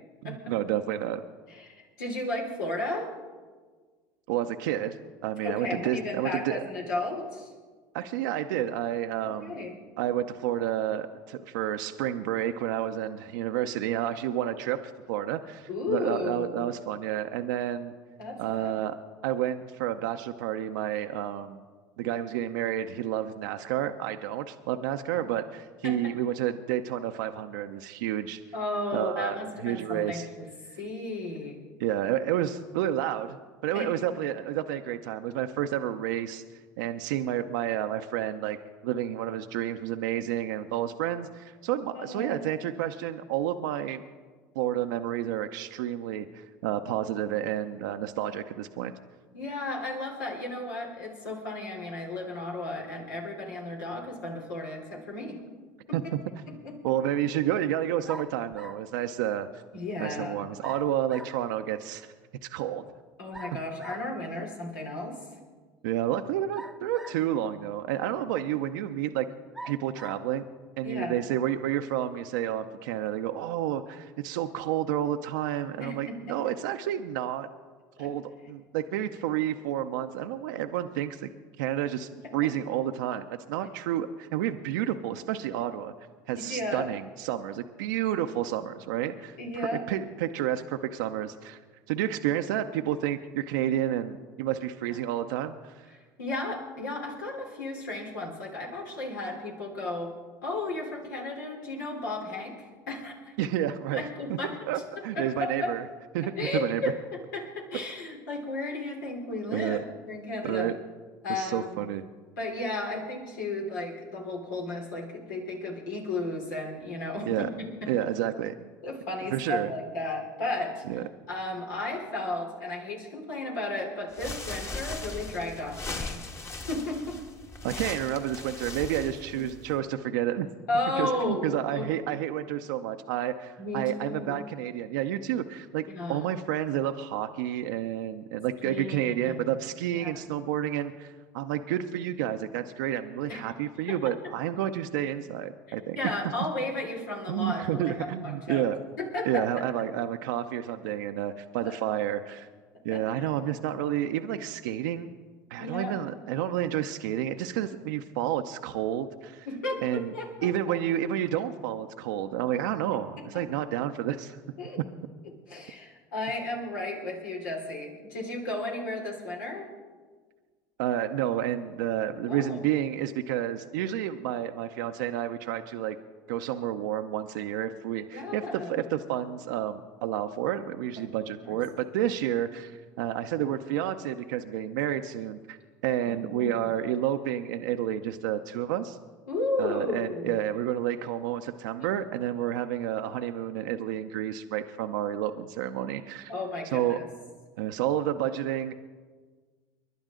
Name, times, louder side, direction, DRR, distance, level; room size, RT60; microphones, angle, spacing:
voice 1, 0.2-1.2 4.3-6.6 7.9-9.6 10.0-17.9 18.4-19.0 19.2-21.6 22.0-28.4 28.9-30.3 31.8-33.4 33.6-36.4 36.8-38.6 38.8-44.0 44.6-48.9 55.9-56.0 56.8-59.5 60.0-62.1 62.4-62.8 65.8-69.3 69.7-70.5 70.8-77.5 78.0-81.3 81.6-85.9 86.3-91.6 91.9-95.9 103.4-104.0 104.7-105.8 106.1-106.8 109.5-109.8 110.4-110.8 111.3-112.0 117.3-117.5 117.9-118.7 119.3-119.7 120.9-121.1 127.6-130.5 131.0-135.8 136.1-146.2 147.3-148.8 149.3-152.5 152.8-155.1 155.5-159.5 159.8-160.1 160.4-164.4 170.8-176.0 176.3-185.6 185.8-189.0 189.6-196.3 196.7-197.0 197.6-198.7, right 11 dB, 75° right, 6 dB, 0.7 m, -30 dB
voice 2, 1.5-3.1 5.4-7.5 9.4-9.8 15.7-16.7 18.2-18.7 25.8-26.1 28.5-30.5 30.8-31.6 33.7-33.9 41.9-42.5 49.3-55.4 55.9-56.0 56.5-56.7 59.7-60.4 63.2-65.2 70.8-71.2 75.8-76.4 78.0-78.1 82.2-82.5 86.4-86.9 89.4-89.8 94.9-95.0 96.2-100.1 100.4-103.3 103.9-104.6 105.0-105.7 106.4-109.8 110.1-110.7 111.2-111.8 112.4-118.1 118.8-120.8 121.3-126.2 126.7-127.2 127.7-127.8 129.3-129.5 130.7-131.9 133.6-134.4 135.9-136.2 138.6-139.5 139.9-140.2 143.3-143.4 143.9-144.0 146.0-148.7 149.0-149.6 151.7-151.8 152.9-153.2 155.6-156.0 159.5-160.5 164.6-164.8 165.5-169.7 172.3-172.6 178.1-178.8 181.0-181.1 181.4-181.6 186.0-186.6 189.3-190.3 196.3-197.1, left 2 dB, 85° left, -1 dB, 3.5 m, -34 dB
sound 1, 58.1-58.9 60.6-61.4 63.3-64.1 66.5-67.4 68.1-68.2 69.5-70.3, right 2 dB, ahead, 0.8 m, -43 dB
sound 2, 124.1-129.8, left 3 dB, 25° left, 1.6 m, -39 dB
29.5 x 11.5 x 3.8 m, 1.5 s
hypercardioid pair, 75°, 10 cm